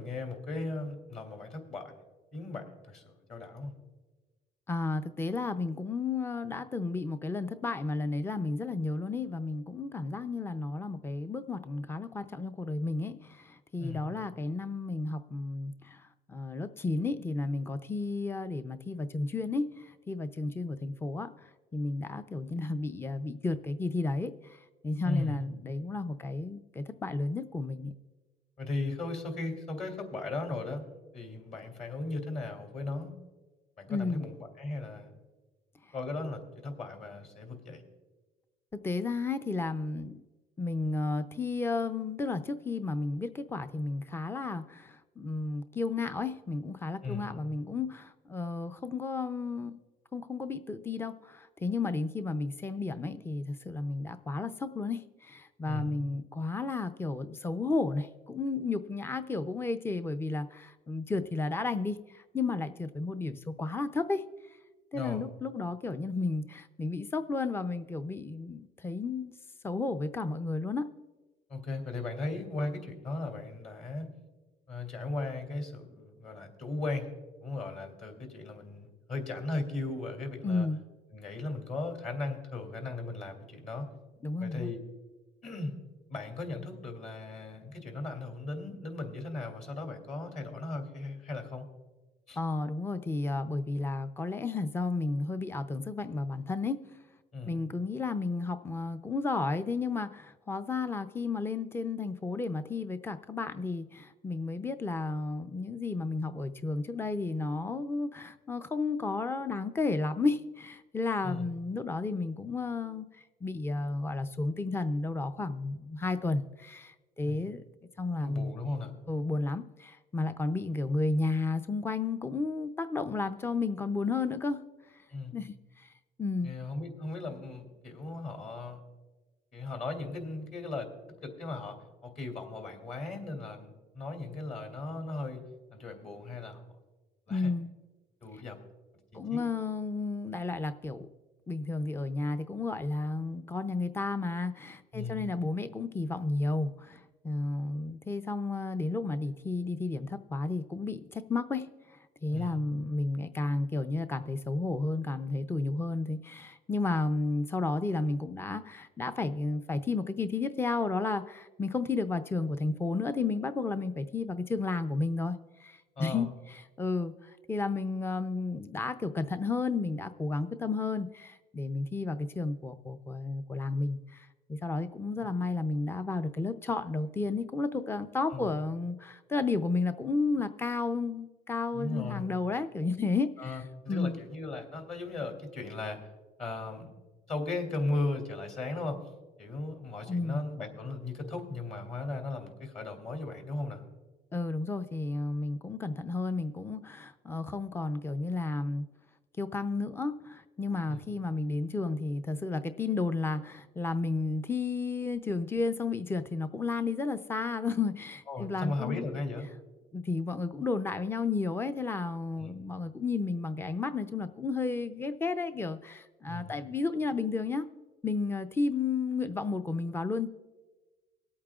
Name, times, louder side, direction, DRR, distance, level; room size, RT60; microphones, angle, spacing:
voice 1, 0.0-2.0 2.3-3.7 13.8-14.0 25.0-25.4 28.6-30.9 31.1-33.1 33.8-35.1 35.9-37.8 47.0-47.4 55.6-56.0 64.9-65.2 71.5-74.1 74.7-77.1 77.4-80.7 81.1-83.9 84.4-84.8 85.4-85.8 86.1-91.7 92.3-92.4 97.3-97.6 111.2-111.5 117.2-117.4 118.2-118.9 125.1-125.3 126.4-128.8 129.5-135.4 135.7-136.6 137.3-137.5 138.2-138.6 139.1-139.4 144.9-145.2 152.3-152.6 166.0-166.3 178.3-178.5 181.7-182.2 183.4-186.0 186.4-186.9 187.3-189.0 189.4-193.8 200.9-201.0 208.3-209.5 212.3-212.6 216.3-216.6, left 2 dB, 45° left, 4 dB, 2.6 m, -37 dB
voice 2, 4.7-16.0 16.3-21.3 21.7-24.3 24.8-27.9 33.9-34.3 38.8-40.2 40.6-49.8 50.1-64.2 64.9-69.3 69.6-70.9 80.4-80.8 84.2-84.7 92.4-96.8 97.4-113.1 113.4-117.6 118.0-118.5 119.1-124.6 125.3-125.9 126.2-126.5 137.3-137.7 139.1-141.1 141.5-151.7 152.2-166.3 166.8-167.1 167.5-183.6 183.9-184.2 190.1-190.4 194.3-198.8 199.4-209.1 209.9-217.6 218.0-220.3, left 3 dB, 15° left, 10 dB, 0.5 m, -32 dB
25.0 x 8.6 x 2.4 m, 1.2 s
cardioid pair, 110°, 17 cm